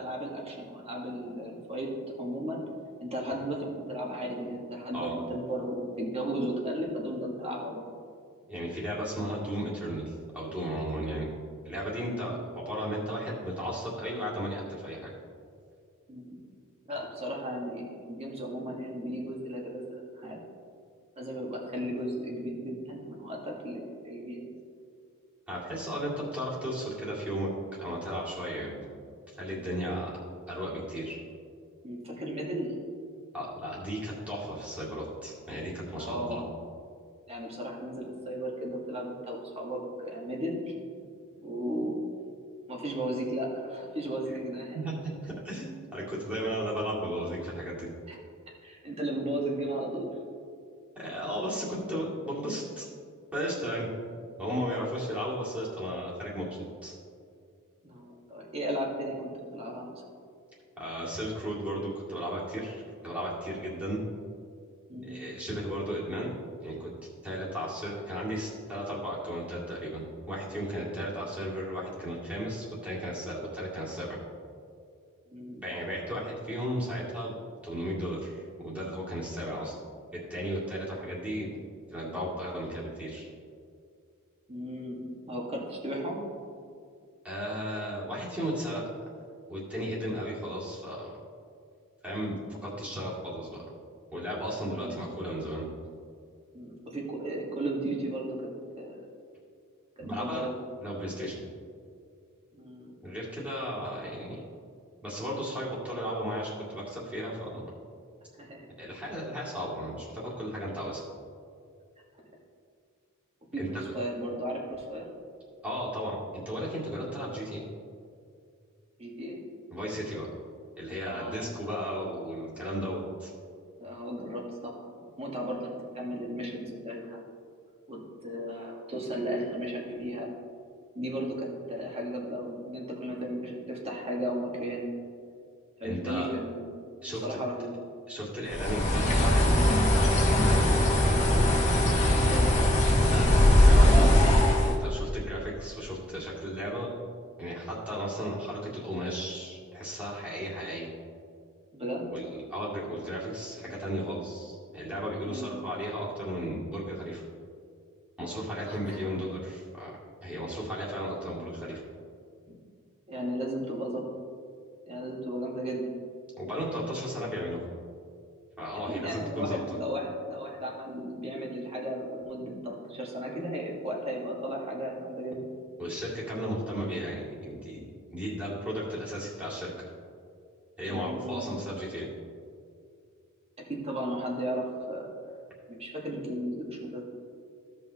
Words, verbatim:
العاب الاكشن والعاب الفايت عموما انت لحد دلوقتي ممكن تلعبها عادي، انت لحد ما اه تكبر وتتجوز وتخلف هتفضل تلعبها. يعني في لعبه اسمها دوم اترنال او دوم عموما، يعني اللعبه دي انت عباره عن انت واحد متعصب ايوه قاعد عمال يقتل في اي حاجه. لا بصراحة يعني الجيمز عموما يعني دي جزء لا يتجزأ من حياتك، لازم يبقى تخلي جزء كبير جدا من وقتك لل- للجيمز. هتحس اه ان انت بتعرف تفصل كده في يومك لما تلعب شويه، تخلي الدنيا اروق بكتير. فاكر ميدل؟ اه لا دي كانت تحفه في السايبرات، يعني دي كانت ما شاء الله. اه يعني بصراحة ننزل السايبر كده وتلعب انت واصحابك ميدل ومفيش بوازيك، لا مفيش بوازيك يا جدعان. انا كنت دايما انا بلعب ببوظيك في الحاجات دي. انت اللي بتبوظ الجيم على طول. اه بس كنت بنبسط، فقشطة يعني. هم ما يعرفوش يلعبوا بس قشطة أنا خارج مبسوط. طب ايه العاب تاني كنت بتلعبها مثلا؟ آه سيلك رود برضو كنت بلعبها كتير، كنت بلعبها كتير جدا. مم. إيه، شبه برضو إدمان. يعني كنت تالت على السيرفر، كان عندي س- تلات أربع أكونتات تقريبا، واحد فيهم كان التالت على السيرفر، واحد كان الخامس، والتاني كان السابع، والتالت كان السابع. مم. يعني بعت واحد فيهم ساعتها ب تمنمية دولار، وده اللي هو كان السابع أصلا. التاني والتالت والحاجات دي كانوا اتباعوا بأغلى من كده بكتير. مم. ما فكرتش تبيعهم؟ آه واحد فيهم اتسرق، والتاني قدم قوي خلاص، ف فاهم فقدت الشغف خالص بقى، واللعبة أصلا دلوقتي مم. مقفولة من زمان. مم. وفي كول اوف ديوتي برضه كانت كانت جامدة بلعبها أوي. لو بلاي ستيشن، مم. غير كده يعني. بس برضه صحابي بطلوا يلعبوا معايا عشان كنت بكسب فيها، فالحياة الحياة صعبة، مش بتاخد كل حاجة أنت عاوزها. وفي أنت كروس فاير برضه، عارف كروس فاير؟ آه طبعا. أنت بقولك أنت جربت تلعب جي تي إيه؟ جي تي ايه؟ فاي سيتي بقى، اللي هي اه ديسكو بقى والكلام دوت. اه جربت طبعا، متعة برضه انك تكمل الميشنز بتاعتها وت... وتوصل لآخر ميشن فيها. دي برضو كانت حاجة جامدة أوي، إن أنت كل ما تعمل ميشن تفتح حاجة أو مكان، أنت فدي شفت بصراحة رهيبة. شفت الإعلان الجديد بتاع انت شفت الجرافيكس وشفت شكل اللعبة، يعني حتى مثلا حركة القماش تحسها حقيقية حقيقية. بجد؟ وال اه الجر- والجرافيكس حاجة تانية خالص. اللعبة بيقولوا صرفوا مم. عليها أكتر من برج خليفة، مصروف عليها اتنين بليون دولار، فهي مصروف عليها فعلا أكتر من برج خليفة. يعني لازم تبقى ظبط، يعني لازم تبقى جامدة جدا. وبقالهم تلتاشر سنة بيعملوها، فاه هي أكيد لازم يعني تكون واحد ظابطة. لو واحد لو واحد عمل بيعمل الحاجة لمدة تلتاشر سنة كده هي في وقتها هيبقى طالع حاجة جامدة جدا. والشركة كاملة مهتمة بيها، يعني دي دي ده البرودكت الأساسي بتاع الشركة، هي معروفة أصلا مم. بسبب جي تي ايه. أكيد طبعا، لو حد يعرف، مش فاكر ال- اسمه ده،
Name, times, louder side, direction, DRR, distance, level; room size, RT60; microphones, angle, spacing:
voice 1, 0.0-2.7 3.0-7.8 12.1-12.3 16.1-16.4 16.9-20.4 21.2-24.5 31.8-32.7 36.0-36.5 37.3-40.8 41.4-42.1 42.7-44.8 48.1-48.2 48.6-50.1 57.8-60.0 64.9-65.2 75.3-75.6 84.5-86.2 94.8-95.0 96.5-98.5 98.8-99.0 100.0-100.6 102.5-102.9 108.4-108.6 113.5-115.1 119.0-119.4 121.0-121.4 123.8-127.2 127.9-130.3 130.9-134.9 135.8-136.6 137.1-137.7 140.7-142.4 151.7-152.1 155.2-155.5 158.6-159.1 162.5-162.6 163.1-164.0 164.9-165.9 168.9-175.4 180.9-181.5 183.7-185.1 185.7-187.0, right 1 dB, 25° right, -1 dB, 1.4 m, -35 dB
voice 2, 8.5-11.3 11.6-15.1 25.5-28.8 29.4-30.1 30.5-31.2 33.3-36.4 44.7-47.9 51.0-52.9 53.3-53.9 54.4-56.9 60.8-64.0 65.0-66.3 66.6-66.9 67.2-74.2 75.6-77.4 77.6-79.8 80.3-81.6 81.9-83.3 87.2-88.8 89.5-91.0 92.0-93.6 94.1-95.6 100.0-100.5 100.8-101.4 103.0-104.4 105.0-107.6 108.8-111.0 113.6-113.8 115.6-117.6 119.7-120.3 120.8-123.3 135.8-136.3 137.0-137.4 138.1-139.5 143.1-144.2 144.6-146.9 147.4-150.9 152.1-157.2 158.2-159.9 160.2-161.8 166.4-167.6 168.6-169.6 175.8-179.9 180.8-182.1, equal, 5° right, -7 dB, 2.2 m, -35 dB
Bird, 138.5-144.8, left 1 dB, 30° left, 1.4 m, -21 dB
15.5 x 5.5 x 2.8 m, 2.3 s
head